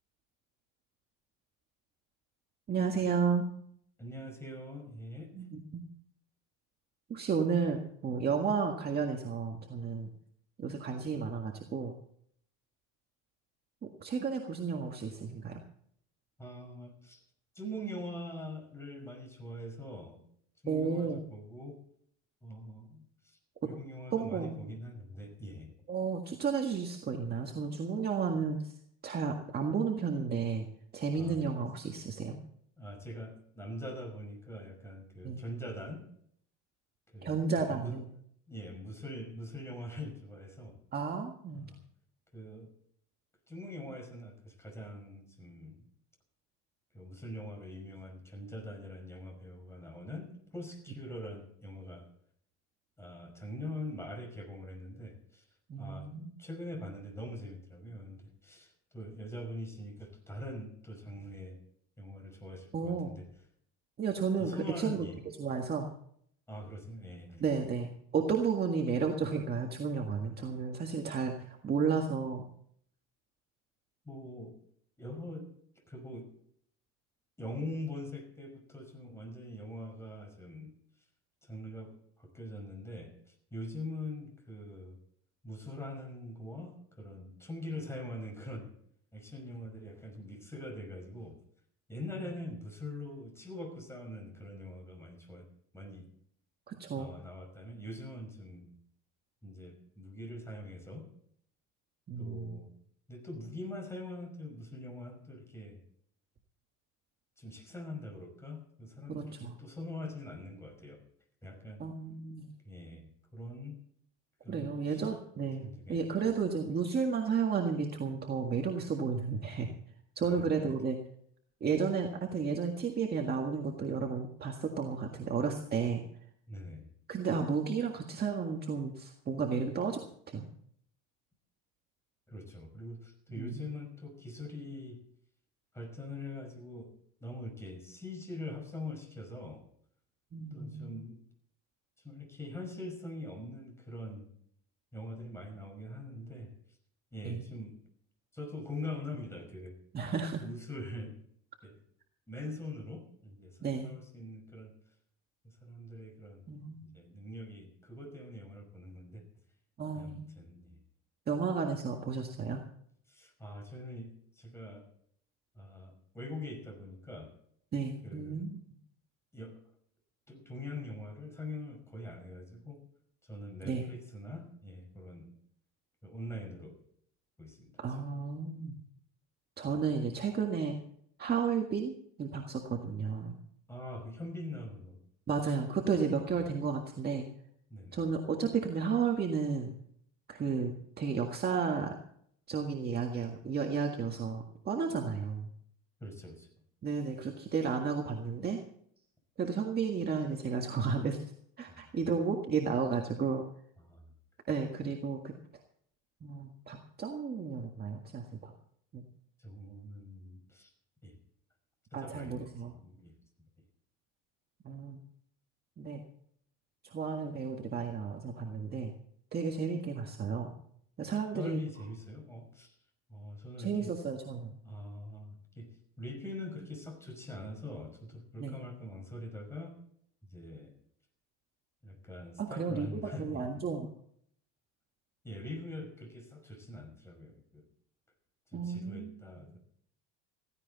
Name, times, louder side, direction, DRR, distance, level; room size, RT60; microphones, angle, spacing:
voice 1, 2.7-3.5 5.3-5.8 7.1-10.1 10.6-11.9 14.0-15.6 20.7-21.2 24.1-24.5 25.9-28.7 29.0-30.7 30.9-32.4 35.2-35.4 37.2-38.1 40.9-41.7 55.7-56.3 62.7-63.1 64.0-65.1 65.4-65.9 67.4-72.4 92.2-92.3 96.7-97.1 102.1-102.6 109.1-109.6 111.8-112.5 114.5-119.7 120.2-121.0 121.6-126.0 127.1-130.5 133.4-133.6 140.3-140.9 147.2-147.4 149.9-150.4 153.6-153.9 156.5-156.8 159.8-160.2 161.3-162.6 167.7-168.6 173.6-173.9 177.8-178.8 179.6-180.8 181.2-181.9 182.2-183.3 185.3-187.3 187.9-189.7 190.3-191.9 192.5-195.5 196.8-198.6 199.4-201.3 201.6-203.4 204.5-205.3 206.2-208.5 208.9-209.0 211.9-212.8 214.6-215.0 215.8-216.0 216.8-218.9 219.3-220.5 221.0-221.6 223.6-224.6 228.4-228.7 232.4-233.9 238.5-239.5, right 5 dB, 30° right, 2 dB, 1.8 m, -33 dB
voice 2, 4.0-5.3 16.4-17.2 17.6-20.2 20.6-21.8 22.4-23.4 23.6-25.7 31.2-31.4 32.8-36.1 37.1-37.4 37.7-38.0 38.5-40.8 41.5-41.8 42.3-42.7 43.5-45.8 46.9-52.1 53.0-55.5 55.8-56.1 56.4-61.6 62.0-63.3 64.4-65.2 66.5-67.4 74.0-74.6 75.0-75.5 75.9-76.3 77.4-80.8 81.4-85.0 85.4-88.8 89.1-91.4 91.9-95.5 95.7-96.1 96.9-98.8 99.4-101.1 102.2-102.7 103.1-105.8 107.4-111.0 111.4-111.8 112.6-113.8 114.4-115.1 115.6-116.4 120.2-120.4 126.5-126.9 132.3-135.0 135.7-136.9 137.2-139.6 140.5-141.2 142.0-144.3 144.9-146.5 147.1-147.8 148.3-149.7 150.4-151.2 151.6-151.8 152.3-154.7 155.4-156.4 156.9-159.2 159.9-160.8 163.1-164.9 165.5-167.3 168.0-168.4 169.3-169.6 170.3-172.9 173.2-175.3 176.0-176.8 177.4-178.0 179.7-179.8 183.7-185.0 186.3-186.5 187.7-188.0 196.0-196.5 201.7-201.9 203.8-204.1 209.4-210.7 211.0-211.2 211.9-213.2 221.1-222.8 223.1-223.9 224.6-229.8 230.2-230.7 231.8-233.6 235.2-237.6 238.5-239.6, left 1 dB, 5° left, 4 dB, 5.5 m, -43 dB
16.5 x 16.0 x 4.1 m, 0.65 s
cardioid pair, 135°, 34 cm